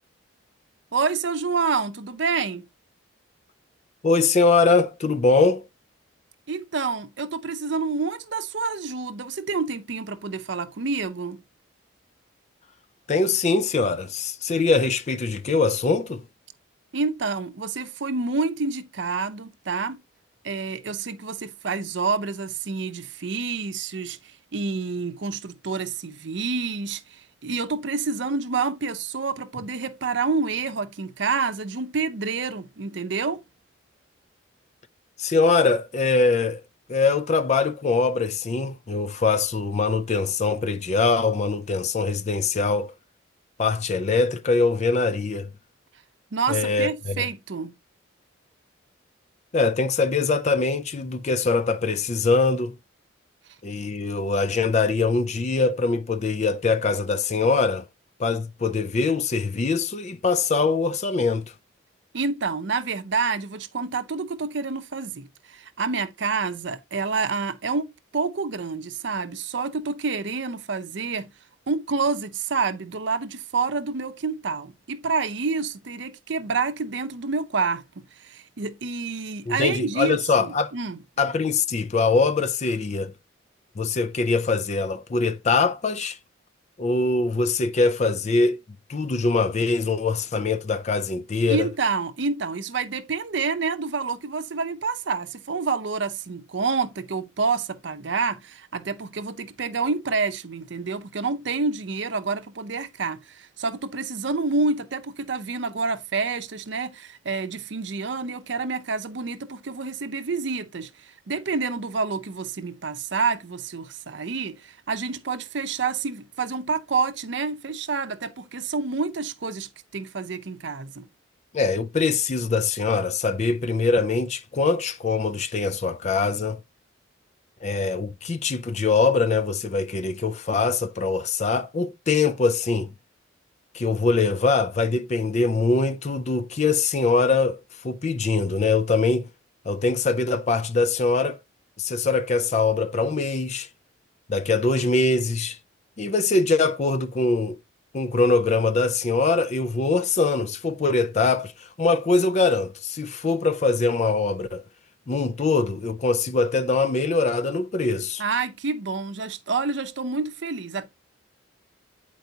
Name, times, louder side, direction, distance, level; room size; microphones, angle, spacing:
voice 1, 0.9-2.6 6.5-11.4 16.9-20.0 20.4-33.4 46.3-47.7 62.1-71.3 71.7-81.0 91.5-121.1 158.2-160.9, right 4 dB, 60° right, 0.6 m, -28 dB
voice 2, 4.0-5.6 13.1-16.2 35.2-36.6 36.9-42.9 43.6-45.5 46.5-47.3 49.5-52.8 53.6-57.9 58.2-61.5 79.5-80.7 81.2-83.1 83.8-86.2 86.8-88.6 88.9-91.7 121.5-126.6 127.6-132.9 133.7-139.3 139.7-141.4 141.8-143.7 144.3-145.6 146.0-147.6 147.9-154.6 155.1-158.2, left 4 dB, 35° left, 0.4 m, -23 dB
9.2 x 4.6 x 2.7 m
head